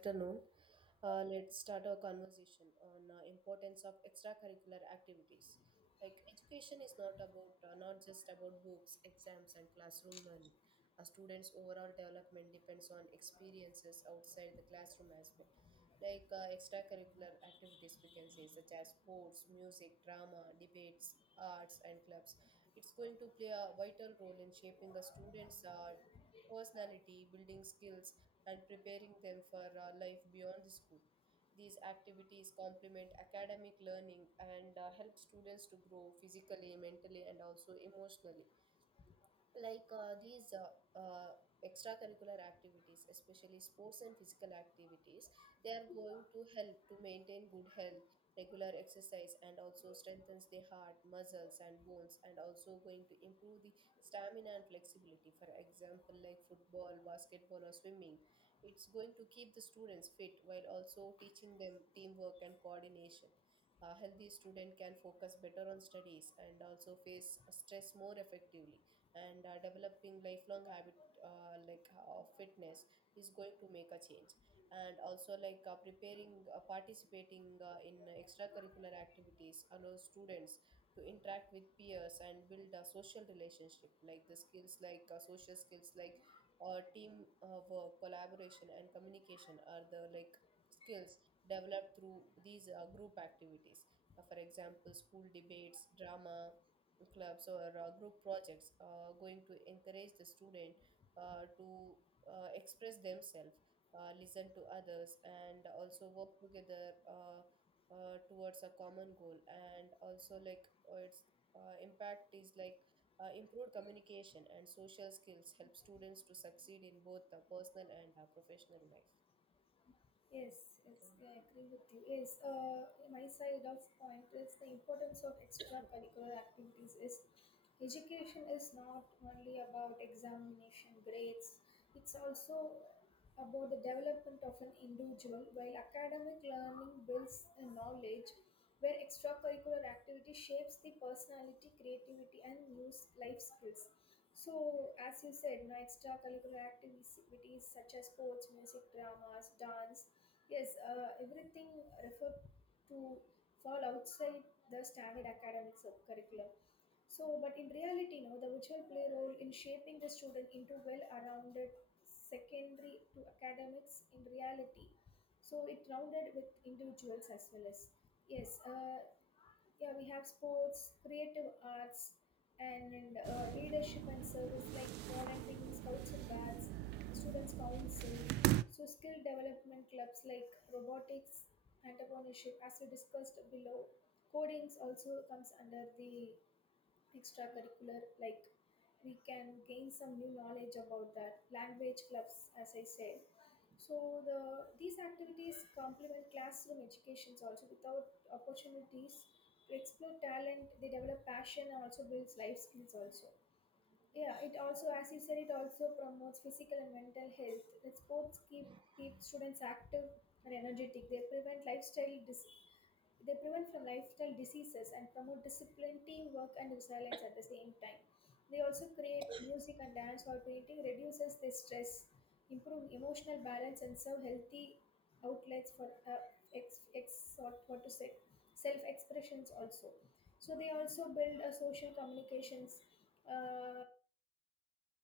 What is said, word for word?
Afternoon. Uh, let's start our conversation on uh, importance of extracurricular activities. Like education is not about uh, not just about books, exams, and classroom learning. A student's overall development depends on experiences outside the classroom as well. Like uh, extracurricular activities, we can say such as sports, music, drama, debates, arts, and clubs. It's going to play a vital role in shaping a student's uh, personality, building skills, and preparing them for uh, life beyond the school. These activities complement academic learning and uh, help students to grow physically, mentally, and also emotionally. Like uh, these uh, uh, extracurricular activities, especially sports and physical activities, they are going to help to maintain good health. Regular exercise and also strengthens the heart, muscles, and bones, and also going to improve the stamina and flexibility. For example, like football, basketball, or swimming, it's going to keep the students fit while also teaching them teamwork and coordination. A healthy student can focus better on studies and also face stress more effectively, and uh, developing lifelong habit uh, like uh, fitness is going to make a change. And also like uh, preparing uh, participating uh, in extracurricular activities allows students to interact with peers and build a social relationship, like the skills like uh, social skills like uh, team uh, work, collaboration, and communication are the like skills developed through these uh, group activities. Uh, for example, school debates, drama clubs, or uh, group projects are going to encourage the student uh, to uh, express themselves, uh, listen to others, and also work together uh, uh, towards a common goal. And also like uh, its uh, impact is like uh, improved communication and social skills help students to succeed in both the personal and uh, professional life. Yes, yes, Yeah. I agree with you. Yes, uh, my side of point is the importance of extracurricular activities is education is not only about examination grades, it's also about the development of an individual. While academic learning builds a knowledge, where extracurricular activity shapes the personality, creativity, and new life skills. So, as you said, no extracurricular activities such as sports, music, dramas, dance, yes, uh, everything refer to fall outside the standard academic sub- curriculum. So, but in reality, no, the virtual play role in shaping the student into well-rounded secondary to academics in reality. So, it rounded with individuals as well as yes. Uh, yeah, we have sports, creative arts, and uh, leadership and service like volunteering, scouts and guards, students council. So skill development clubs like robotics, entrepreneurship, as we discussed below. Coding also comes under the extracurricular, like we can gain some new knowledge about that. Language clubs, as I said. So the these activities complement classroom educations also without opportunities to explore talent. They develop passion and also builds life skills also. Yeah, it also, as you said, it also promotes physical and mental health. The sports keep keep students active and energetic. They prevent lifestyle dis- they prevent from lifestyle diseases and promote discipline, teamwork, and resilience at the same time. They also create music and dance while painting reduces the stress, improve emotional balance, and serve healthy outlets for uh, ex, ex what what to say self expressions also. So they also build a social communications. Uh,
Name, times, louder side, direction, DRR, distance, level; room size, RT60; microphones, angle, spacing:
voice 1, 0.0-5.6 6.0-15.3 16.0-26.0 26.5-28.1 28.5-31.0 31.5-38.5 39.5-41.4 41.6-48.0 48.4-63.3 63.8-74.3 74.7-90.3 90.9-91.2 91.4-93.8 94.3-96.6 97.0-102.0 102.2-103.5 103.9-107.4 107.9-110.6 110.8-111.2 111.5-112.7 113.2-119.0 121.0-121.2 125.6-125.9 193.7-193.8 208.6-209.2 217.1-217.2 219.3-219.5, right 5 dB, 30° right, 11 dB, 1.2 m, -52 dB
voice 2, 121.2-125.3 125.7-127.1 127.8-131.4 132.1-132.9 133.4-137.3 137.6-138.2 138.8-143.4 143.6-143.7 144.5-147.0 147.4-150.0 150.5-152.4 152.9-153.2 153.6-154.4 154.7-156.5 157.2-161.7 162.3-163.8 164.1-164.9 165.5-167.7 168.3-169.1 169.8-171.9 172.6-176.6 177.2-178.3 178.8-180.4 180.7-181.2 181.8-183.9 184.3-186.3 187.3-188.4 189.0-192.2 192.5-193.2 193.9-197.6 197.8-198.0 198.3-199.1 199.7-203.3 204.1-208.7 209.0-210.1 210.4-212.6 213.2-217.1 217.6-218.0 218.5-221.9 222.5-224.7 225.2-226.2 226.5-226.7 226.9-227.1 227.4-228.1 228.6-229.9 230.4-232.7 233.3-233.8, left 4 dB, 35° left, 8 dB, 1.9 m, -47 dB
sound 1, 173.2-178.6, right 16 dB, 80° right, 0.5 m, -41 dB
10.0 x 7.6 x 4.4 m, 0.38 s
cardioid pair, 110°, 17 cm